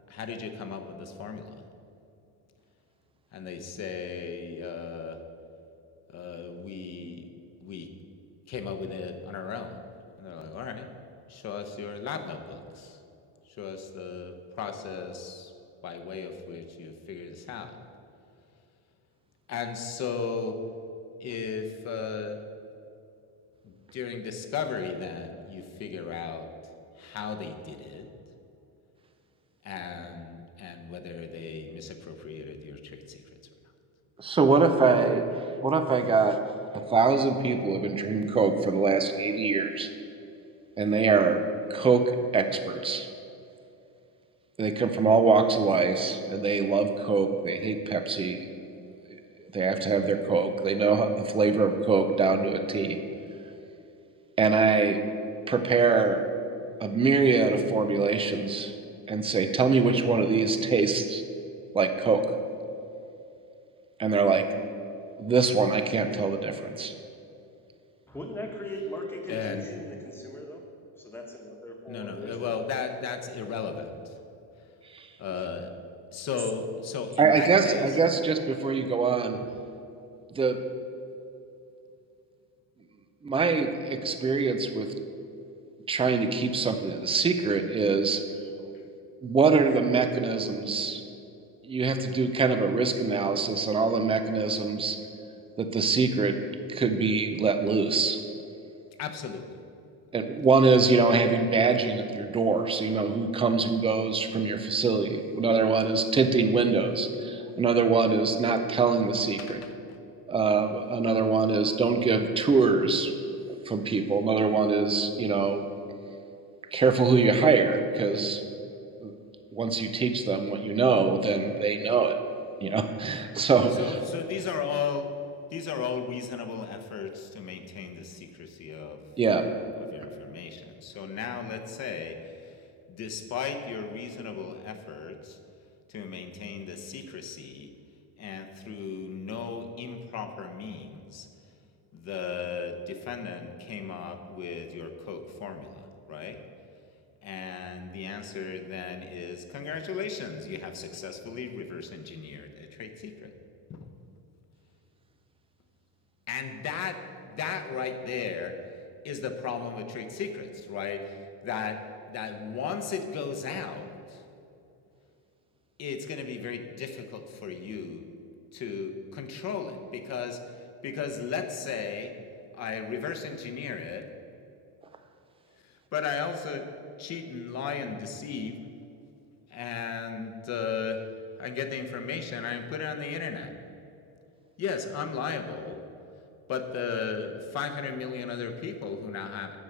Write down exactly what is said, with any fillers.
how did you come up with this formula? And they say, uh, uh, we, we came up with it on our own. And they're like, all right, show us your lab notebooks. Show us the process by way of which you figured this out. And so if uh, during discovery then you figure out how they did it and, and whether they misappropriated your trade secrets or not. So what if I, what if I got a thousand people have been drinking Coke for the last eighty years and they are Coke experts? They come from all walks of life, and they love Coke, they hate Pepsi, they have to have their Coke, they know the flavor of Coke down to a T. And I prepare a myriad of formulations and say, tell me which one of these tastes like Coke. And they're like, this one, I can't tell the difference. Wouldn't that create market confusion in the consumer, though? So that's another... No, no, well, that that's irrelevant. Uh, so, so I, I guess, I guess just before you go on, the my experience with trying to keep something a secret is what are the mechanisms? You have to do kind of a risk analysis on all the mechanisms that the secret could be let loose. Absolutely. And one is, you know, having badging at your door, so you know who comes and goes from your facility. Another one is tinting windows. Another one is not telling the secret. Uh, another one is don't give tours from people. Another one is, you know, careful who you hire, because once you teach them what you know, then they know it, you know. So, so, so these are all these are all reasonable efforts to maintain the secrecy of, yeah. of your information. So now let's say, despite your reasonable efforts to maintain the secrecy and through no improper means, the defendant came up with your Coke formula, right? And the answer then is, congratulations, you have successfully reverse engineered a trade secret. And that, that right there is the problem with trade secrets, right? That, that once it goes out, it's going to be very difficult for you to control it, because, because let's say I reverse engineer it, but I also cheat and lie and deceive, and uh, I get the information and I put it on the internet. Yes, I'm liable, but the five hundred million other people who now have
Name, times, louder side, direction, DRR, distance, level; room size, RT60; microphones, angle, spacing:
voice 1, 0.1-1.5 3.3-5.2 6.1-7.2 7.6-7.9 8.5-9.8 10.2-10.9 11.3-13.0 13.5-15.5 15.8-17.8 19.5-20.6 21.2-22.4 23.6-26.5 27.0-28.1 29.6-33.2 69.3-69.7 71.9-74.1 75.2-75.7 76.1-78.0 99.0-99.6 109.4-110.0 123.7-125.1 125.5-132.6 132.9-135.4 135.9-137.7 138.2-141.3 141.9-146.4 147.2-153.3 153.7-153.9 156.3-157.0 157.2-158.5 159.0-161.8 162.1-164.2 165.8-168.1 168.5-172.1 172.5-174.1 175.6-176.7 177.0-178.6 179.5-181.0 181.4-183.5 184.6-185.8 186.5-189.6, left 6 dB, 35° left, 7 dB, 0.8 m, -36 dB
voice 2, 34.2-36.4 36.7-39.9 40.8-41.4 41.7-42.0 42.3-43.1 44.6-48.5 49.5-53.0 54.4-55.0 55.5-56.2 56.8-58.7 59.1-61.2 61.7-62.2 64.0-64.4 65.2-66.9 74.9-75.1 77.2-79.4 80.3-80.6 83.2-84.9 85.9-88.2 89.2-91.0 91.6-95.0 95.6-96.3 96.7-98.2 100.1-109.6 110.3-113.1 113.5-115.6 116.7-118.4 119.0-119.1 119.5-122.2 122.6-123.9 129.2-129.4, right 4 dB, 15° right, 8 dB, 0.3 m, -24 dB
voice 3, 68.1-70.6 71.0-72.3, left 1 dB, 5° left, 1 dB, 1.1 m, -38 dB
12.5 x 4.8 x 7.8 m, 2.7 s
cardioid pair, 170°, 44 cm